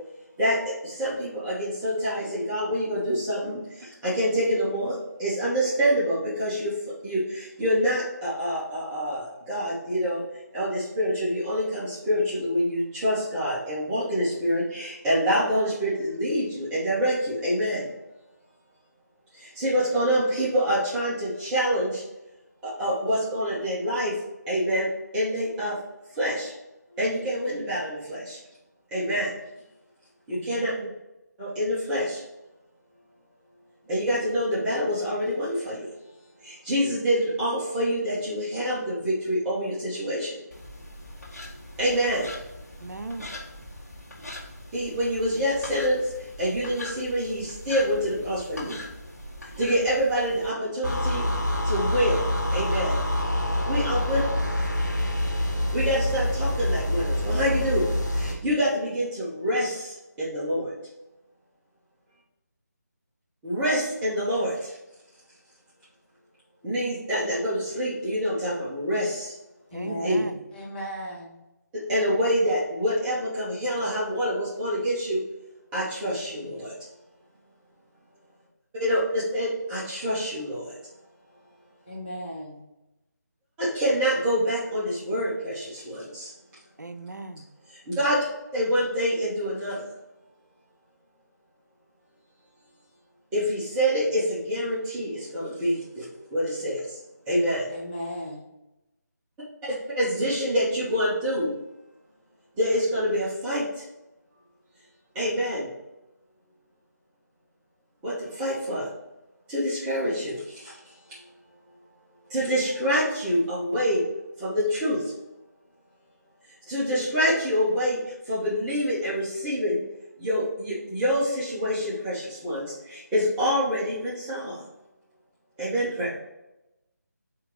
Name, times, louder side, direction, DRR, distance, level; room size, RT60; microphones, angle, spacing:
voice 1, 0.8-3.6 4.0-6.7 7.0-10.2 10.5-17.8 19.6-22.0 22.6-24.1 24.5-24.9 25.1-25.7 26.2-26.5 27.0-28.4 28.9-29.3 30.3-30.7 31.4-32.2 33.9-35.9 36.6-40.3 41.8-42.3 44.7-46.0 46.4-48.7 49.6-51.2 51.7-52.2 52.5-52.9 53.7-54.2 55.7-57.9 58.2-59.9 60.2-60.7 63.4-64.5 66.6-69.3 70.0-70.2 71.9-75.2 75.7-76.7 78.8-80.7 83.6-86.3 88.0-88.2 88.5-89.7 93.3-96.0 96.3-96.8 97.3-97.6 100.0-101.5 102.6-103.6 105.1-105.6 108.0-108.8 109.5-110.4 112.3-114.0 114.4-115.0 116.7-118.0 118.3-119.8 120.2-124.5 125.6-126.1, equal, 10° right, -11 dB, 0.8 m, -26 dB
voice 2, 30.3-30.9 42.8-43.3 69.7-70.4 86.8-87.5, right 2 dB, 80° right, 8 dB, 0.5 m, -37 dB
sound 1, 40.5-50.5, left 1 dB, 60° left, 1.4 m, -41 dB
sound 2, 50.8-58.4, left 1 dB, 85° left, 1.1 m, -26 dB
voice 3, 69.7-71.4 81.9-82.7 97.7-98.4, equal, 30° left, -4 dB, 1.1 m, -36 dB
4.6 x 2.9 x 3.8 m, 0.94 s
figure-of-eight pair, 155°, 10 cm